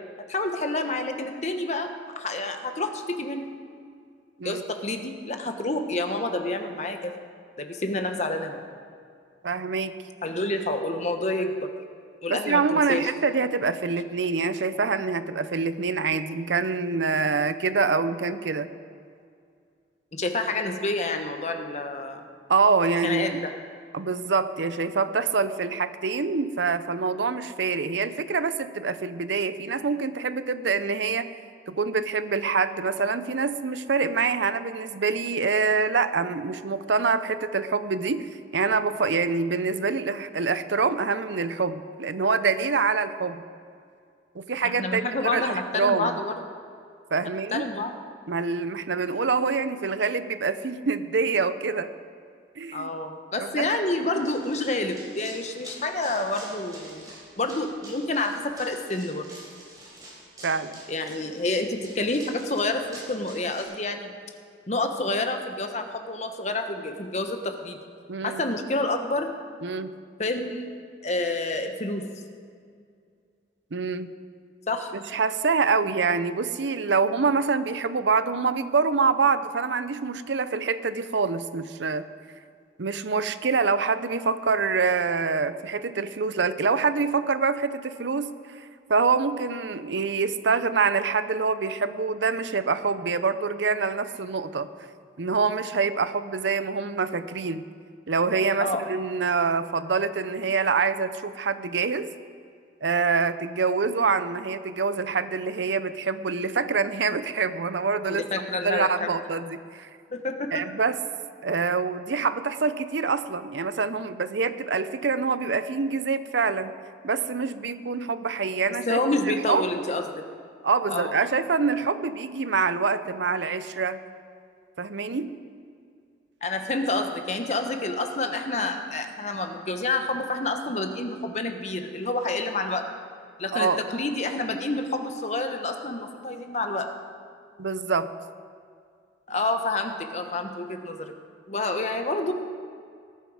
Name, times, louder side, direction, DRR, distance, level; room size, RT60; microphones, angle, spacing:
voice 1, 0.3-1.9 2.1-3.4 4.4-7.1 7.6-8.6 10.2-11.7 12.2-13.0 20.1-22.2 23.0-23.5 44.6-46.4 47.5-47.9 52.7-59.2 60.9-64.1 64.7-67.8 68.2-69.3 70.2-70.7 71.0-72.0 74.7-74.9 98.6-98.9 108.1-109.1 110.1-110.5 118.7-120.2 120.9-121.1 126.4-132.8 133.4-136.9 139.3-141.1 141.5-142.3, left 2 dB, 40° left, 6 dB, 1.1 m, -28 dB
voice 2, 9.4-9.9 12.3-18.7 22.5-23.4 23.9-31.3 31.7-43.4 44.3-46.2 47.1-47.7 48.3-51.9 52.6-52.9 53.4-53.7 60.4-60.8 68.1-68.4 69.6-69.9 73.7-74.1 74.9-82.0 82.8-88.4 88.9-94.7 95.2-97.6 98.1-102.1 102.8-109.9 110.5-111.0 111.4-116.7 117.0-119.0 119.3-119.6 120.6-124.0 124.8-125.4 133.5-133.8 137.6-138.1, right 4 dB, 80° right, 13 dB, 0.6 m, -25 dB
Run, 54.1-63.6, right 1 dB, 20° right, 4.3 m, -46 dB
18.5 x 11.0 x 4.9 m, 2.2 s
head